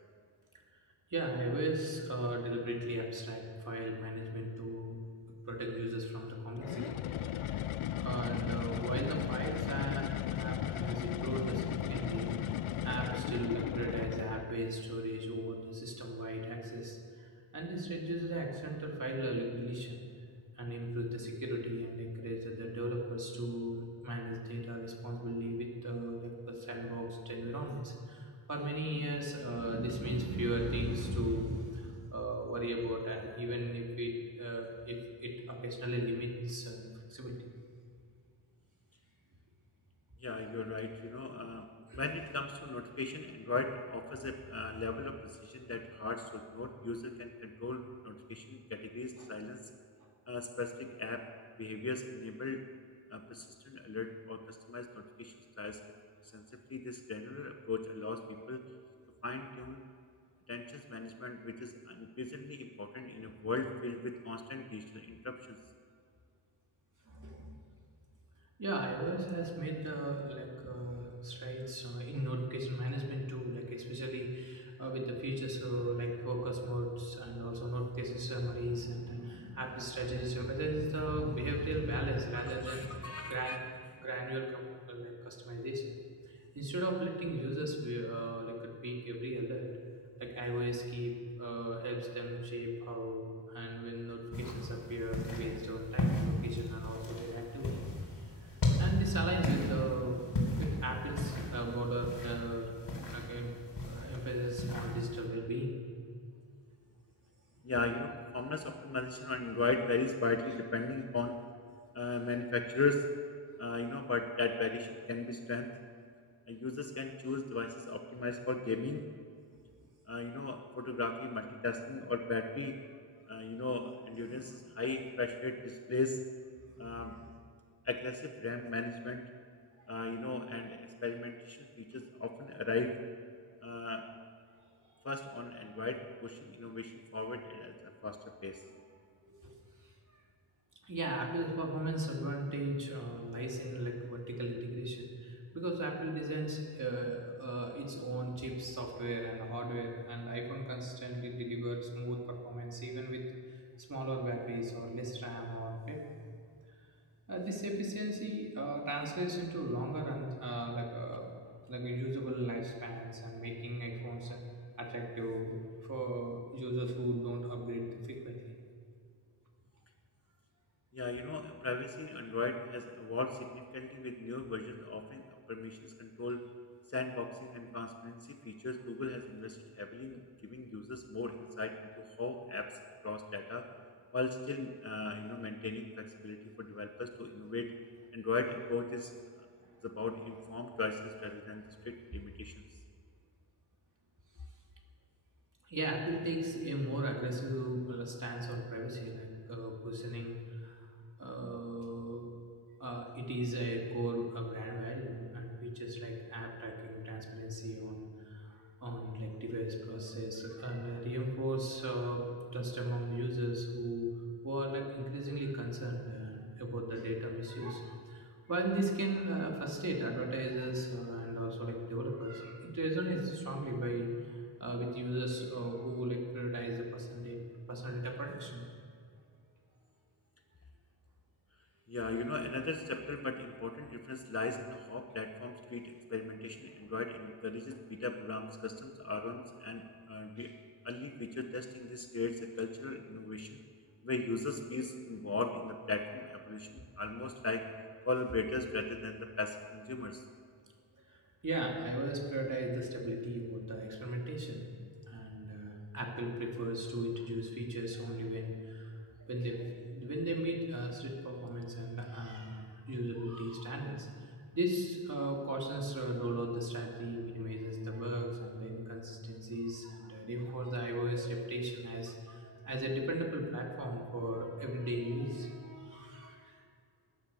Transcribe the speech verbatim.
Yeah, highways uh, deliberately abstract file management to protect users from the complexity. And uh, while the files app, app has improved significantly, apps still prioritize app-based storage over the system-wide access, and this reduces the accidental file deletion and improves the security and encourages the developers to manage data responsibly with uh, like the sandboxed environments. For many years, uh, this means fewer things to uh, worry about, and even if it uh, if it occasionally limits uh, flexibility. Yeah, you're right. You know, uh, when it comes to notification, Android offers a uh, level of precision that hard to ignore. User can control notification categories, silence uh, specific app behaviors, enable uh, persistent alert, or customize notification styles extensively. This granular approach allows people to fine-tune attention management, which is increasingly important in a world filled with constant digital interruptions. Yeah, iOS has made the like uh, strides uh, in notification management too, like especially uh, with the features uh, like focus modes and also notification summaries and app strategies. So whether it's the behavioral balance rather than gran- granular com- uh, like customization. Instead of letting users be, uh, like tweak every alert, like iOS keep uh, helps them shape how and when notifications appear based on time, location, and also their activity. And this aligns with the with Apple's uh, broader uh, again uh, emphasis on digital well-being. Yeah, you know, performance optimization on Android varies widely depending upon uh, manufacturers. Uh, you know, but that variation can be strength. Uh, users can choose devices optimized for gaming, uh, you know, photography, multitasking, or battery, uh, you know, endurance, high refresh rate displays, um, aggressive RAM management, uh, you know, and experimentation features often arrive uh, first on Android, pushing innovation forward at a faster pace. Yeah, Apple's performance advantage uh, lies in like vertical integration because Apple designs uh, uh, its own chips, software, and hardware, and iPhone constantly delivers smooth performance even with smaller batteries or less RAM or pep. Uh, this efficiency uh, translates into longer and uh, like uh, like usable lifespans and making iPhones attractive for users who don't upgrade frequently. Yeah, you know, privacy in Android has evolved significantly with newer versions offering permissions control, sandboxing, and transparency features. Google has invested heavily in giving users more insight into how apps cross data, while still, uh, you know, maintaining flexibility for developers to innovate. Android approach is, uh, is about informed choices rather than strict limitations. Yeah, Apple takes a more aggressive uh, stance on privacy, like uh, positioning uh, uh, it is a core uh, brand value, and features like app tracking, transparency on on like device process, and uh, reinforce uh, trust among users who who are like increasingly concerned uh, about the data misuse. While this can uh, frustrate advertisers uh, and also like developers, it resonates strongly by uh, with users uh, who like prioritize the personal data, personal data protection. Yeah, you know, another subtle but important difference lies in how platforms treat experimentation. Android encourages beta programs, custom R Ms, and uh, the early feature testing. This creates a cultural innovation where users feel involved in the platform evolution, almost like collaborators rather than the passive consumers. Yeah, iOS prioritize the stability over the experimentation, and uh, Apple prefers to introduce features only when when they when they meet uh, strict performance and uh, usability standards. This uh, cautious uh, rollout the strategy minimizes the bugs and the inconsistencies and uh, reinforces the iOS reputation as as a dependable platform for everyday use.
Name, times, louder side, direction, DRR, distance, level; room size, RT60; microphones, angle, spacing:
voice 1, 1.1-5.0 5.5-7.7 8.0-12.3 12.8-20.0 20.5-37.3 41.9-42.0 49.2-49.3 67.1-67.5 68.6-83.6 84.0-85.9 86.3-89.7 90.2-97.8 98.8-100.2 100.6-102.7 103.1-103.5 103.8-105.7 124.3-124.4 126.8-127.2 134.9-135.0 139.4-139.5 139.8-140.2 140.8-153.2 153.5-156.0 157.3-161.3 161.7-164.4 164.8-165.5 165.8-168.4 195.7-200.9 201.2-202.3 202.8-212.2 212.5-214.1 214.4-227.4 227.7-228.6 236.8-236.9 240.4-240.5 251.1-254.6 255.1-276.6, right 1 dB, 40° right, 0 dB, 2.8 m, -37 dB
sound 1, 6.6-14.6, left 12 dB, 90° left, 0.5 m, -36 dB
voice 2, 40.2-41.7 41.9-49.6 50.3-51.2 51.6-52.6 53.1-54.9 55.2-55.8 56.3-56.4 56.7-58.7 59.2-59.8 60.5-65.4 82.3-83.6 107.6-111.4 111.9-113.1 113.6-115.7 116.5-119.0 120.1-122.7 123.3-126.2 126.8-127.1 127.8-129.2 129.9-133.0 133.6-134.1 135.0-138.6 170.9-176.4 176.9-181.8 182.2-182.7 183.0-183.7 184.1-187.7 188.1-189.1 189.8-192.5 231.9-240.5 240.8-243.6 244.0-247.7 248.0-250.2, left 3 dB, 30° left, 6 dB, 0.9 m, -38 dB
sound 2, 94.3-105.3, left 1 dB, 55° left, 4.0 m, -36 dB
20.0 x 10.5 x 6.9 m, 2.3 s
wide cardioid pair, 135°, 49 cm